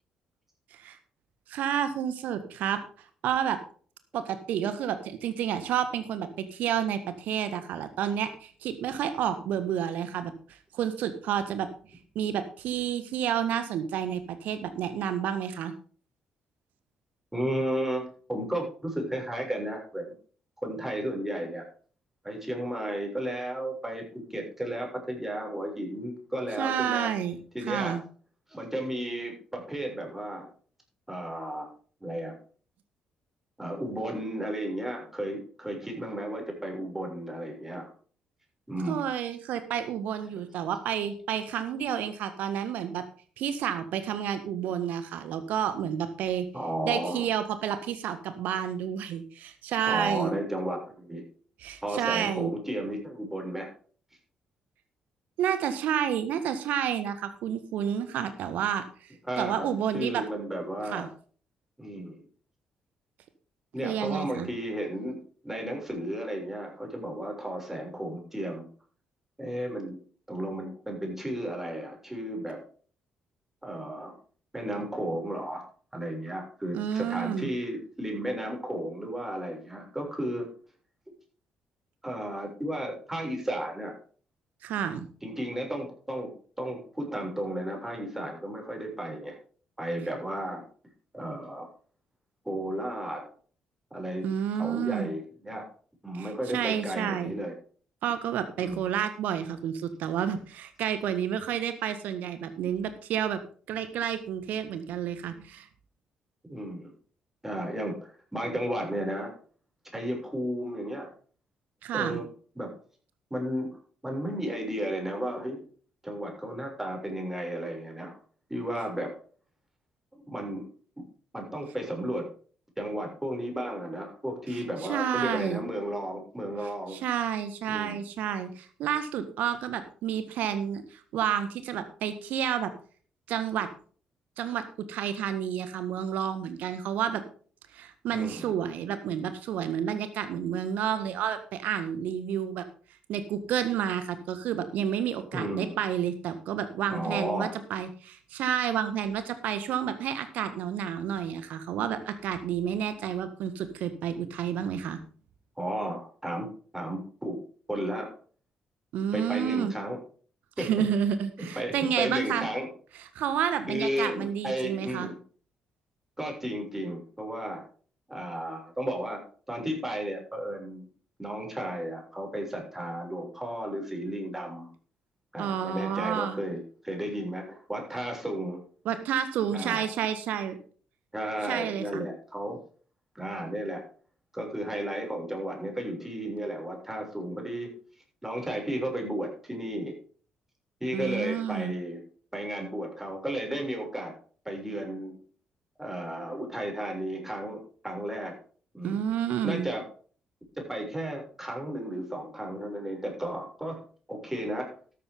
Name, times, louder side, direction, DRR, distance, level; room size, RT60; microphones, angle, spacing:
voice 1, 1.5-2.8 3.2-3.6 4.1-10.3 10.7-11.7 12.1-15.7 26.6-27.4 27.7-28.0 38.9-43.1 43.4-46.5 46.8-50.4 51.6-52.5 55.4-59.1 59.4-60.2 60.9-61.1 63.8-64.5 76.7-77.5 84.6-85.1 94.2-95.1 96.1-97.3 98.0-103.4 103.7-105.7 111.8-112.2 124.5-124.6 124.9-125.6 126.9-132.7 133.3-133.7 134.4-137.2 137.7-142.6 143.1-155.0 158.9-159.7 160.6-162.5 163.1-165.1 175.4-176.4 178.8-180.6 181.5-182.0 190.9-191.7 198.8-199.7, right 9 dB, 65° right, 11 dB, 1.7 m, -30 dB
voice 2, 17.3-20.1 20.6-21.7 22.2-27.1 27.5-27.9 28.5-30.5 31.1-31.7 32.0-32.3 33.6-37.9 38.7-39.1 40.3-40.4 46.5-47.3 49.8-51.2 51.8-53.7 59.3-61.1 61.8-62.3 63.7-65.2 65.4-68.7 69.4-70.0 70.3-72.6 73.6-74.2 74.5-75.6 75.9-80.5 82.0-83.9 85.2-89.4 89.8-90.6 91.1-91.7 92.4-93.3 93.9-94.3 94.6-95.7 96.0-97.5 98.6-98.9 106.5-106.9 107.4-109.3 109.9-111.1 111.9-112.3 112.5-112.7 113.3-113.8 114.0-115.6 116.0-118.2 118.5-119.1 120.1-120.7 121.0-121.1 121.3-122.3 122.8-127.0 127.7-128.0 138.1-138.5 145.3-145.8 146.9-147.5 155.6-158.1 159.1-160.0 160.6-160.9 161.4-162.7 163.7-165.1 166.2-167.6 168.1-169.2 169.5-170.9 171.2-174.7 175.3-176.6 176.8-178.6 179.5-179.9 181.1-182.6 183.1-183.8 184.3-187.7 188.2-190.0 190.8-192.0 192.3-194.1 194.4-195.2 195.8-198.4 198.7-199.0 199.4-199.8 200.6-203.8 204.1-204.7, right 1 dB, 10° right, 1 dB, 6.8 m, -33 dB
13.0 x 11.0 x 3.8 m, 0.43 s
figure-of-eight pair, 45°, 3 cm